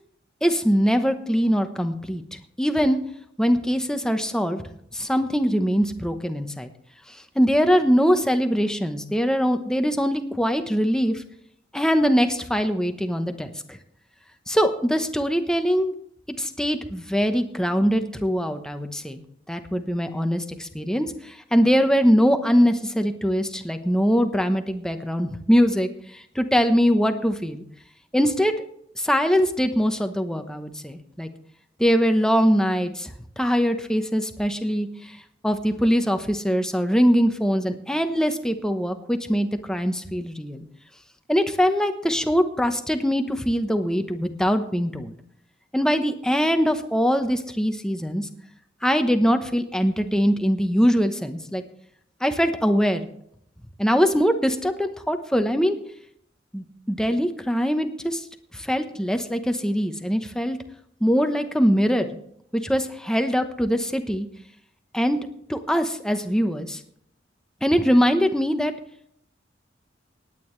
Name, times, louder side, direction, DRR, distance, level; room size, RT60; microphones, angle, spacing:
voice 1, 0.4-2.2 2.6-3.0 3.4-4.6 4.9-6.7 7.1-11.2 11.7-13.8 14.5-15.9 16.4-19.2 19.5-27.6 28.1-28.5 29.0-31.3 31.8-35.2 35.4-40.6 41.3-45.2 45.7-48.3 48.8-51.6 52.2-53.1 53.8-55.8 56.5-58.2 58.5-60.6 61.0-62.1 62.5-64.3 64.9-65.2 65.5-66.8 67.6-68.7, equal, 5° left, 7 dB, 1.0 m, -22 dB
18.5 x 9.2 x 3.3 m, 0.68 s
head